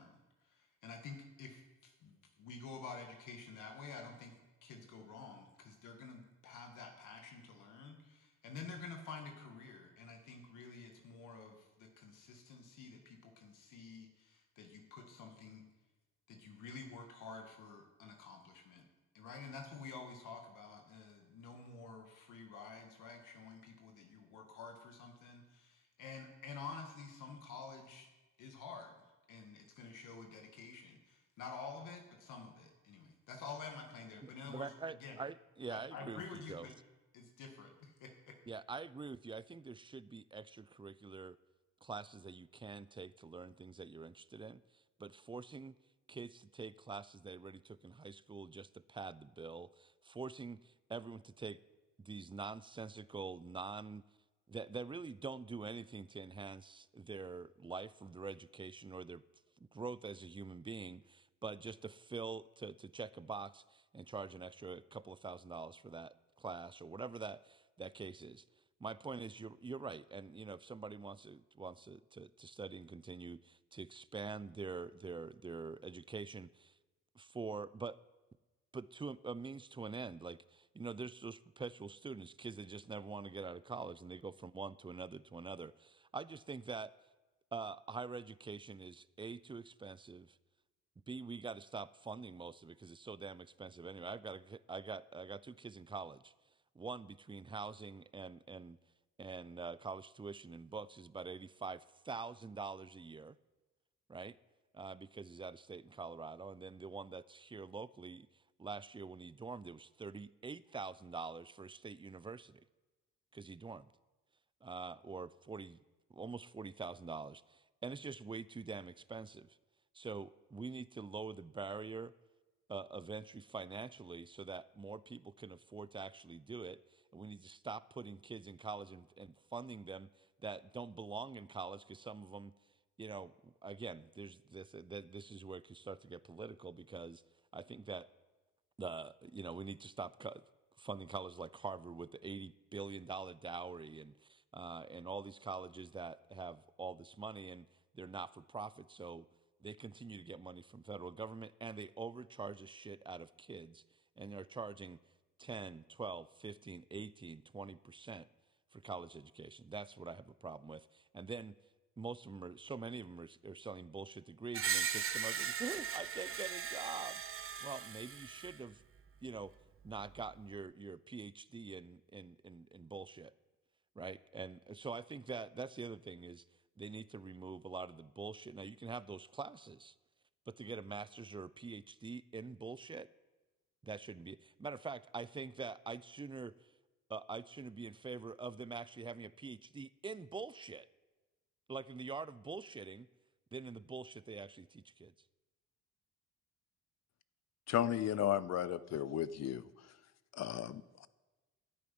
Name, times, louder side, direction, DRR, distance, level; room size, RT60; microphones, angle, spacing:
voice 1, 0.0-15.6 16.3-18.9 19.1-28.1 28.4-35.2 35.7-36.7 37.1-38.3, left 5 dB, 90° left, 3 dB, 2.0 m, -50 dB
voice 2, 34.2-36.7 38.5-41.4 41.8-45.7 46.1-51.6 52.0-54.0 54.5-59.2 59.7-68.4 68.8-76.8 77.1-78.0 78.7-86.9 87.5-90.4 91.1-96.3 96.7-98.8 99.2-103.4 104.1-104.4 104.7-108.3 108.6-112.6 113.3-113.9 114.6-115.8 116.1-119.6 119.9-122.1 122.7-132.5 133.0-137.2 137.5-138.1 138.8-140.4 140.8-147.7 147.9-149.3 149.6-153.8 154.2-155.0 155.4-158.3 158.7-161.6 162.0-167.2 167.6-168.8 169.2-169.5 169.8-173.3 174.0-176.4 176.8-179.9 180.5-183.1 183.8-186.7 187.1-190.9 191.7-193.1 193.5-195.1, right 4 dB, 15° right, 18 dB, 0.5 m, -46 dB
Screech, 164.5-168.5, right 8 dB, 45° right, 0.9 m, -38 dB
voice 3, 197.7-199.6 200.3-201.1, left 11 dB, 60° left, 17 dB, 0.7 m, -34 dB
11.0 x 8.8 x 9.5 m, 1.2 s
cardioid pair, 90°, 30 cm